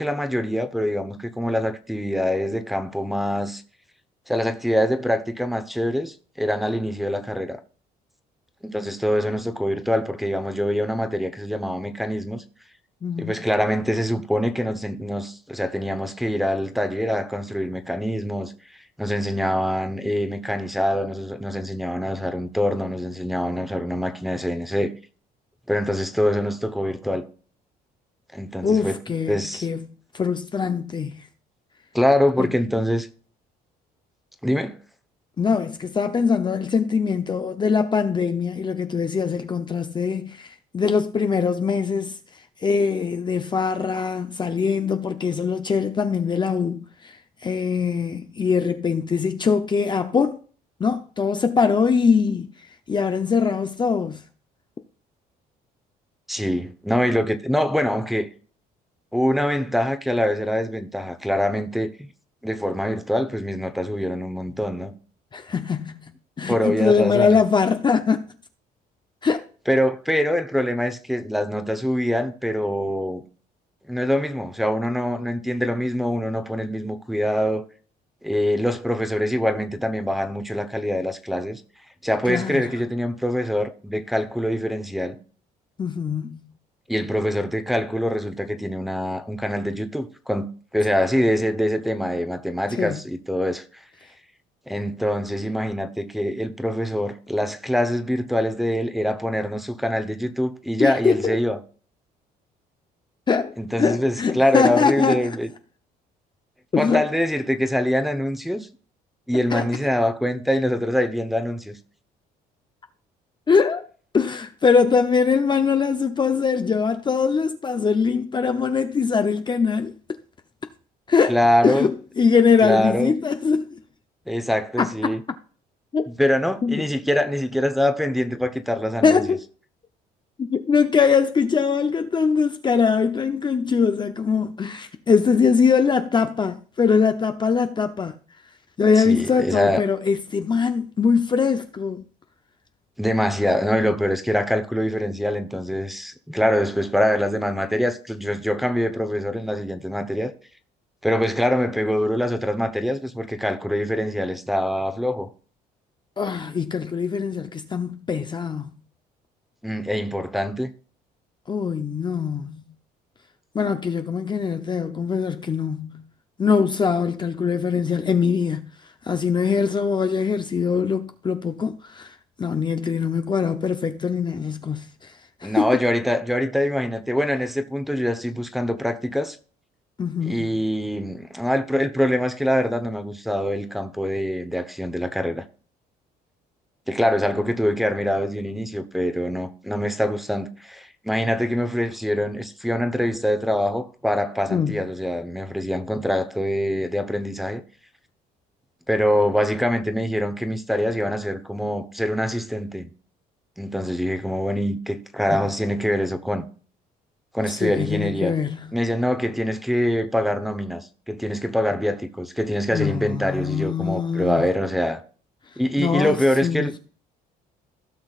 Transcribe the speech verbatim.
que la mayoría, pero digamos que como las actividades de campo más, o sea, las actividades de práctica más chéveres eran al inicio de la carrera. Entonces todo eso nos tocó virtual porque, digamos, yo veía una materia que se llamaba mecanismos y Ujú. pues claramente se supone que nos, en- nos, o sea, teníamos que ir al taller a construir mecanismos, nos enseñaban eh, mecanizado, nos, us- nos enseñaban a usar un torno, nos enseñaban a usar una máquina de C N C, pero entonces todo eso nos tocó virtual. Entonces Uf, fue, qué, pues, qué frustrante. claro, porque Por- entonces, dime. No, es que estaba pensando el sentimiento de la pandemia y lo que tú decías, el contraste de, de los primeros meses eh, de farra saliendo, porque eso es lo chévere también de la U, eh, y de repente ese choque, a ¡pum! ¿No? Todo se paró y, y ahora encerrados todos. Sí, no, y lo que, no, bueno, aunque hubo una ventaja que a la vez era desventaja, claramente de forma virtual, pues mis notas subieron un montón, ¿no? Por El obvias problema era la razones. farra. Pero, pero el problema es que las notas subían, pero no es lo mismo, o sea, uno no, no entiende lo mismo, uno no pone el mismo cuidado, eh, los profesores igualmente también bajan mucho la calidad de las clases. O sea, puedes creer Claro. que yo tenía un profesor de cálculo diferencial Ujú. y el profesor de cálculo resulta que tiene una, un canal de YouTube, con, o sea, así de ese, de ese tema de matemáticas Sí. y todo eso. Entonces, imagínate que el profesor, las clases virtuales de él era ponernos su canal de YouTube y ya, y él se iba. Entonces, pues claro, era horrible. eh, Con tal de decirte que salían anuncios y el man ni se daba cuenta y nosotros ahí viendo anuncios. Pero también el man no la supo hacer. Yo a todos les paso el link para monetizar el canal Claro, y generar claro, visitas. exacto, sí. Pero no, y ni siquiera, ni siquiera estaba pendiente para quitar los anuncios. Nunca había escuchado algo tan descarado y tan conchudo. O sea, como, este sí ha sido la tapa, pero la tapa, la tapa. Yo había visto Sí, de todo, esa, pero este man, muy fresco. demasiado, no, y lo peor es que era cálculo diferencial, entonces, claro, después para ver las demás materias, pues, yo, yo cambié de profesor en las siguientes materias, pero pues claro, me pegó duro las otras materias, pues porque cálculo diferencial estaba flojo. Ah, y cálculo diferencial que es tan pesado. Mm, e importante. Uy, no. Bueno, aquí yo como ingeniero te debo confesar que no, no he usado el cálculo diferencial en mi vida. Así no ejerzo o haya ejercido lo, lo poco. No, ni el trinomio cuadrado perfecto ni nada de esas cosas. No, yo ahorita, yo ahorita imagínate, bueno, en este punto yo ya estoy buscando prácticas Ujú. y ah, el, pro- el problema es que la verdad no me ha gustado el campo de, de acción de la carrera. Que claro, es algo que tuve que haber mirado desde un inicio, pero no, no me está gustando. Imagínate que me ofrecieron, es- fui a una entrevista de trabajo para pasantías, Mm. o sea, me ofrecían contrato de, de aprendizaje, pero básicamente me dijeron que mis tareas iban a ser como ser un asistente. Entonces yo dije como, bueno, ¿y qué carajos tiene que ver eso con, con Sí, estudiar ¿qué tiene que ingeniería? ver? Me decían, no, que tienes que pagar nóminas, que tienes que pagar viáticos, que tienes que hacer inventarios, y yo como, pero a No, ver, o sea, y, y, y no, lo peor es que eso, el-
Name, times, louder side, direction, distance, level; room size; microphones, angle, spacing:
voice 1, 0.0-3.6 4.3-7.6 8.6-12.4 13.2-18.5 19.0-25.0 25.7-27.2 28.3-29.0 29.3-29.7 31.9-33.1 34.4-34.8 56.3-58.3 59.1-62.1 62.4-64.9 66.5-67.4 69.7-73.2 73.9-77.6 78.2-81.6 82.0-85.2 86.9-90.5 90.7-93.8 94.7-101.6 103.6-105.5 106.8-108.7 109.3-111.8 121.3-121.9 122.6-123.1 124.3-125.2 126.1-129.2 139.0-139.8 143.0-150.3 151.0-155.3 159.6-160.7 175.4-179.4 180.3-185.4 186.9-197.6 198.9-202.9 203.6-206.5 207.3-208.3 208.7-215.0 215.6-216.7, equal, ahead, 0.9 m, -24 dB
voice 2, 13.0-13.4 28.6-29.9 30.1-31.2 32.4-32.5 35.4-50.4 50.8-52.5 52.9-54.2 65.3-66.1 66.4-68.3 69.2-69.5 82.2-82.7 85.8-86.4 92.8-93.0 100.8-101.4 103.3-105.4 106.7-107.0 109.5-109.7 113.5-113.9 114.1-119.9 121.1-121.4 121.6-123.8 124.8-125.1 125.9-126.0 126.6-126.8 129.0-129.4 130.4-138.2 138.8-142.0 156.2-158.7 161.5-162.6 163.5-166.0 166.4-168.7 169.0-175.7 180.0-180.5 194.5-194.8 207.5-208.7 212.7-214.4 215.8-216.7, left 5 dB, 25° left, 0.6 m, -22 dB
16.0 x 6.1 x 2.4 m
cardioid pair, 110°, 17 cm